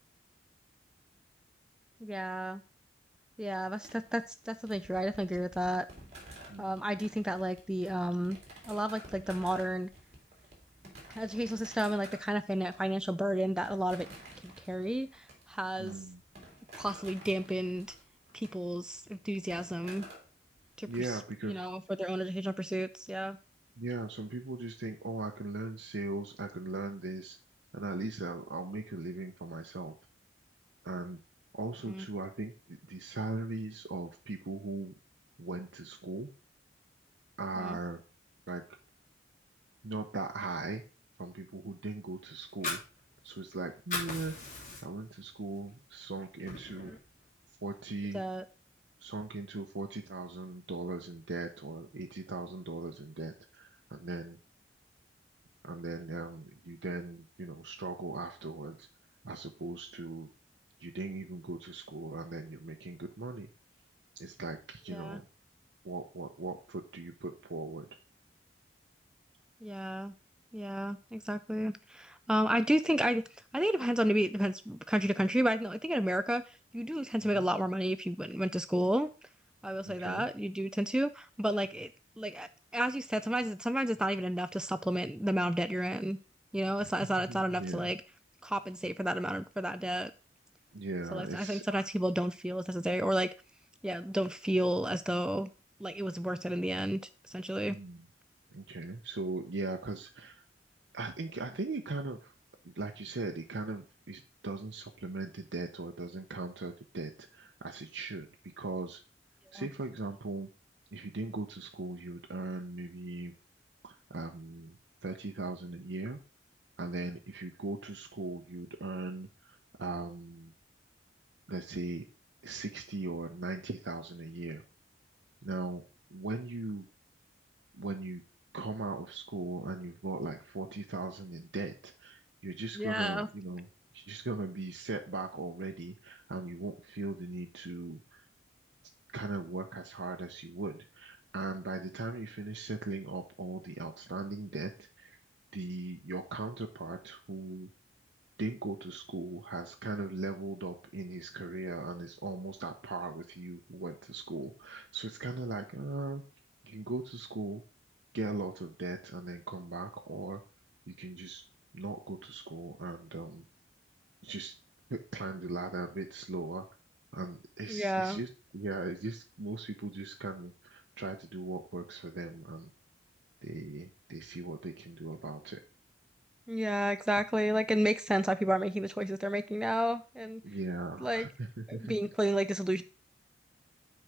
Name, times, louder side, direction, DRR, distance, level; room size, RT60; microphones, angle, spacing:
voice 1, 2.0-2.6 3.4-5.9 6.6-8.4 8.7-9.9 11.1-14.1 14.4-15.9 16.7-17.9 18.3-20.1 20.8-21.2 21.5-23.4 31.9-32.0 37.6-37.8 48.1-48.4 64.9-65.2 69.6-70.1 70.5-73.2 73.5-79.1 79.6-81.9 82.2-86.2 86.5-88.0 88.4-90.1 91.1-93.3 93.8-95.5 95.8-97.0 97.3-97.8 109.5-109.7 132.8-133.3 167.7-168.2 176.5-180.4 181.0-181.3 181.7-182.8, equal, 5° right, 11 dB, 0.3 m, -32 dB
sound 1, 3.8-21.2, right 1 dB, 40° right, 2.3 m, -52 dB
voice 2, 6.5-6.8 15.8-16.2 20.9-21.7 23.8-27.4 27.7-29.9 30.8-31.2 31.5-34.9 35.4-36.3 37.4-38.0 38.5-38.6 39.8-40.8 41.2-42.8 43.2-44.3 44.8-46.9 47.6-48.2 49.0-54.4 55.6-58.9 59.2-60.3 60.8-63.5 64.2-65.3 65.8-67.9 77.3-77.5 79.8-80.3 87.3-87.9 90.7-91.9 97.7-98.1 98.5-100.4 100.9-102.3 102.6-109.0 109.5-110.5 110.9-113.3 113.8-114.8 115.0-116.2 116.8-120.5 121.5-122.0 122.4-124.6 125.4-125.8 126.1-126.9 127.7-128.2 128.5-133.7 133.9-138.2 139.1-144.7 145.0-145.2 145.5-147.7 148.4-156.2 156.6-157.6 158.1-160.4 160.9-161.4 161.7-163.5 164.2-164.5 164.9-166.7 167.1-172.7 173.4-175.6 180.4-181.9, right 3 dB, 85° right, 3 dB, 0.7 m, -39 dB
Fire, 42.4-43.5 43.8-45.1 45.5-45.7 46.1-47.1, left 3 dB, 45° left, 2.9 m, -38 dB
6.3 x 4.7 x 6.0 m, 0.35 s
head